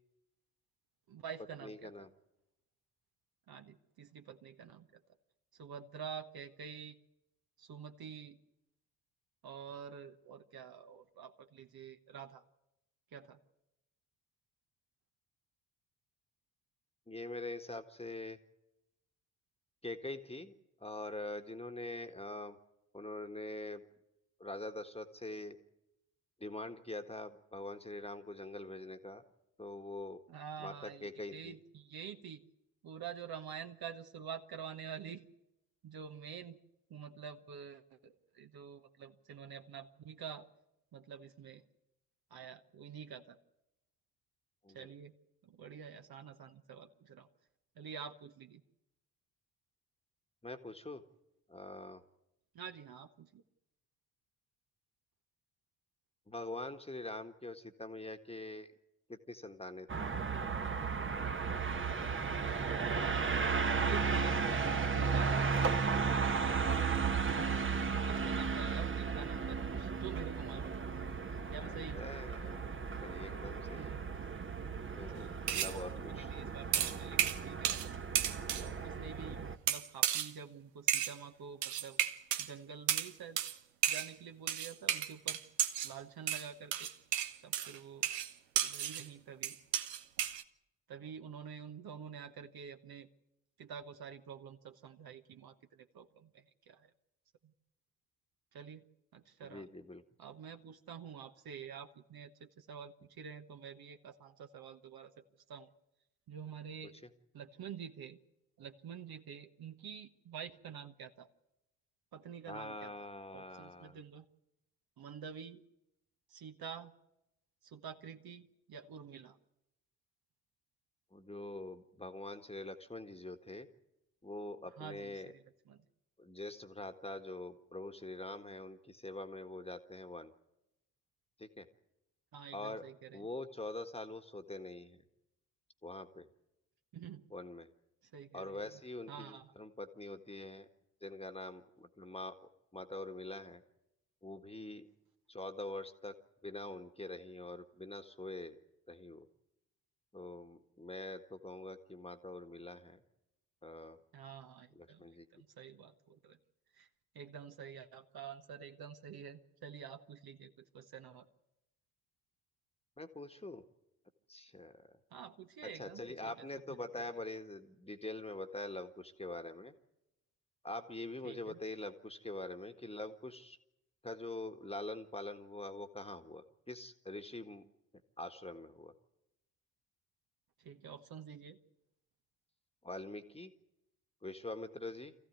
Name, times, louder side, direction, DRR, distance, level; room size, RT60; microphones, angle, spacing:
voice 1, 1.1-2.1 3.5-4.9 5.6-7.0 7.6-8.4 9.4-12.4 13.1-13.4 30.3-32.4 32.8-35.2 35.8-36.6 36.9-40.5 40.9-41.6 42.3-43.4 44.7-45.1 45.4-47.3 47.8-48.6 52.5-53.4 63.1-67.7 68.0-70.7 71.5-72.0 73.8-74.0 75.1-77.7 78.6-82.0 82.4-83.4 83.9-85.4 85.8-86.9 87.4-88.1 88.6-89.6 90.9-93.1 93.6-96.9 97.4-97.5 98.5-98.8 99.1-99.7 100.2-105.2 105.5-105.7 106.3-106.9 107.3-108.2 108.6-111.3 112.1-112.9 113.3-114.3 115.0-115.6 116.3-116.9 117.6-119.4 124.8-125.8 132.3-133.3 136.9-137.2 138.1-138.6 139.1-139.5 154.1-155.0 155.6-156.4 156.7-156.9 157.1-161.3 165.1-166.9 171.2-171.6 180.6-181.6, right 7 dB, 50° right, 7 dB, 1.2 m, -48 dB
voice 2, 1.6-2.1 17.1-18.4 19.8-20.5 20.8-22.6 22.9-23.8 24.4-25.6 26.4-29.2 29.6-30.2 30.6-31.5 44.6-44.9 50.4-51.0 51.5-52.0 56.3-58.7 59.1-59.9 71.6-72.7 73.0-74.0 74.9-76.3 99.4-100.0 107.0-107.1 112.5-114.0 121.1-123.7 124.2-125.3 126.2-130.3 131.4-131.7 132.5-132.8 133.1-135.0 135.8-136.3 137.3-137.7 138.3-140.7 141.0-142.4 142.7-143.6 144.2-144.9 145.3-146.1 146.4-148.6 148.9-149.3 150.1-153.0 153.6-154.0 154.7-155.3 163.0-163.6 164.3-164.8 165.7-169.7 170.6-173.6 174.0-177.7 178.2-178.9 182.8-183.5 184.2-185.1, left 2 dB, 10° left, 8 dB, 1.6 m, -44 dB
sound 1, 59.9-79.6, right 5 dB, 25° right, 1.2 m, -35 dB
sound 2, 75.5-75.8 76.7-77.9 78.1-78.7 79.7-80.3 80.9-81.2 81.6-82.5 82.9-83.1 83.4-83.5 83.8-84.1 84.5-85.9 86.3-89.1 89.4-90.4, right 10 dB, 85° right, 0.8 m, -33 dB
24.0 x 15.0 x 9.4 m, 0.91 s
figure-of-eight pair, 40°, 48 cm